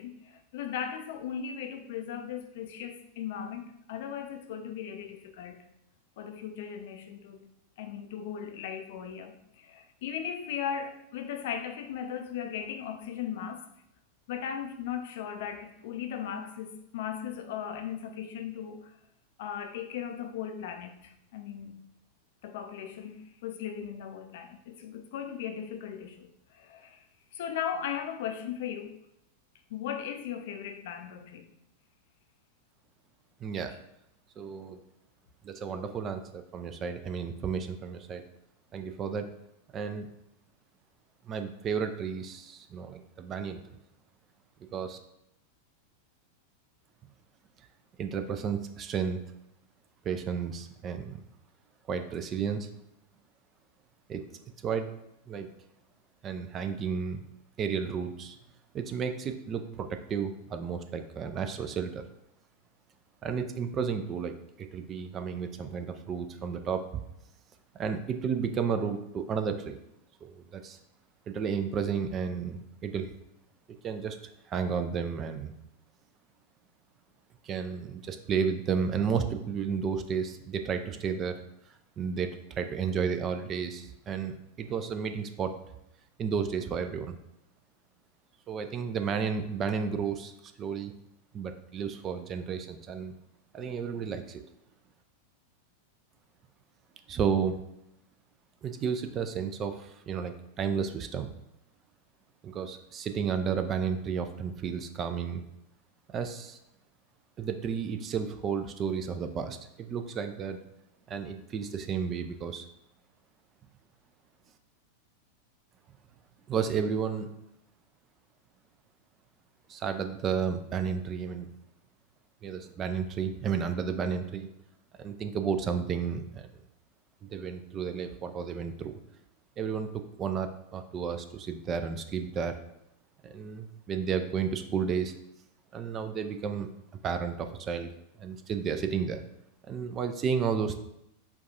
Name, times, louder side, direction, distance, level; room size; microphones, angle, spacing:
voice 1, 0.0-5.6 6.2-7.5 7.8-13.7 14.3-18.9 19.4-21.7 22.4-27.0 27.3-29.0 29.7-31.5 33.7-33.8, left 8 dB, 55° left, 0.4 m, -37 dB
voice 2, 33.4-33.7 34.4-34.8 35.4-38.2 38.7-39.3 39.7-40.1 41.3-43.6 44.7-45.0 48.0-49.2 50.0-51.2 51.9-52.7 54.1-54.2 54.6-54.9 55.3-55.5 56.2-57.2 57.6-58.4 58.7-62.0 63.2-67.0 67.7-69.8 70.2-70.8 71.3-73.1 73.8-74.2 74.5-75.5 77.4-81.4 82.0-85.5 86.2-87.1 88.5-90.3 90.6-90.9 91.3-93.1 93.5-94.4 97.1-97.5 98.6-101.3 102.4-105.4 106.1-106.6 107.4-110.6 111.1-112.7 116.5-117.3 119.7-121.5 122.4-124.5 125.0-126.5 127.2-129.0 129.6-132.6 133.2-135.1 135.7-136.7 137.0-139.2 139.7-140.8, right 6 dB, 30° right, 0.4 m, -32 dB
4.5 x 2.3 x 4.1 m
figure-of-eight pair, 90°, 0 cm